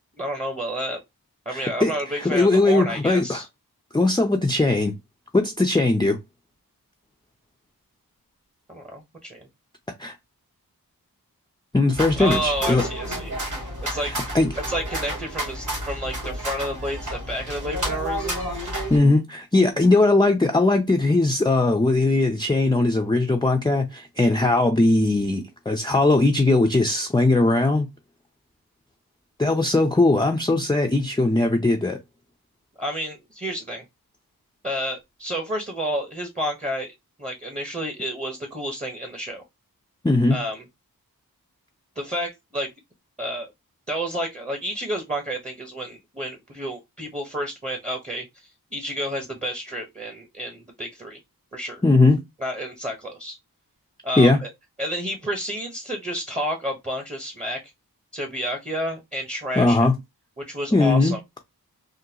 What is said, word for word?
I don't know about that. I mean, I'm not a big fan Wait, of the wait, horn, I wait, wait. guess. What's up with the chain? What's the chain do? I don't know. What chain? In the first image. Oh, I see, I see. It's like I, it's like connected from his, from like the front of the blade to the back of the blade for no reason. hmm Yeah, you know what I liked? It. I liked it his uh when he had the chain on his original Bankai and how the as Hollow Ichigo was just swinging around. That was so cool. I'm so sad Ichigo never did that. I mean, here's the thing. Uh, so first of all, his Bankai, like initially, it was the coolest thing in the show. hmm Um, the fact, like, uh, that was like like Ichigo's Bankai, I think, is when when people people first went, okay, Ichigo has the best drip in in the big three for sure. hmm Not and it's not close. Um, Yeah. and then he proceeds to just talk a bunch of smack to Byakuya and trash Uh-huh. him, which was hmm awesome.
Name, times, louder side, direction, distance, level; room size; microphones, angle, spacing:
voice 1, 0.2-1.0 1.5-3.5 8.7-9.5 12.1-13.3 13.9-14.1 14.7-18.5 32.8-33.8 34.6-39.4 40.3-40.6 42.0-42.7 43.2-43.5 43.9-48.3 48.7-51.2 51.5-51.8 52.4-53.4 54.0-54.5 54.8-57.6 58.1-59.9 60.4-61.2, equal, 20° right, 0.9 m, -30 dB
voice 2, 1.5-3.4 3.9-4.9 5.3-6.2 10.0-10.1 11.7-12.8 13.9-14.5 18.9-27.9 29.4-32.0 40.0-40.4 51.8-52.2 54.2-54.4 59.6-59.9 60.7-61.1, left 2 dB, 10° left, 0.5 m, -19 dB
sound 1, 11.9-19.0, right 1 dB, 50° right, 1.6 m, -31 dB
3.8 x 2.2 x 2.8 m
wide cardioid pair, 55°, 38 cm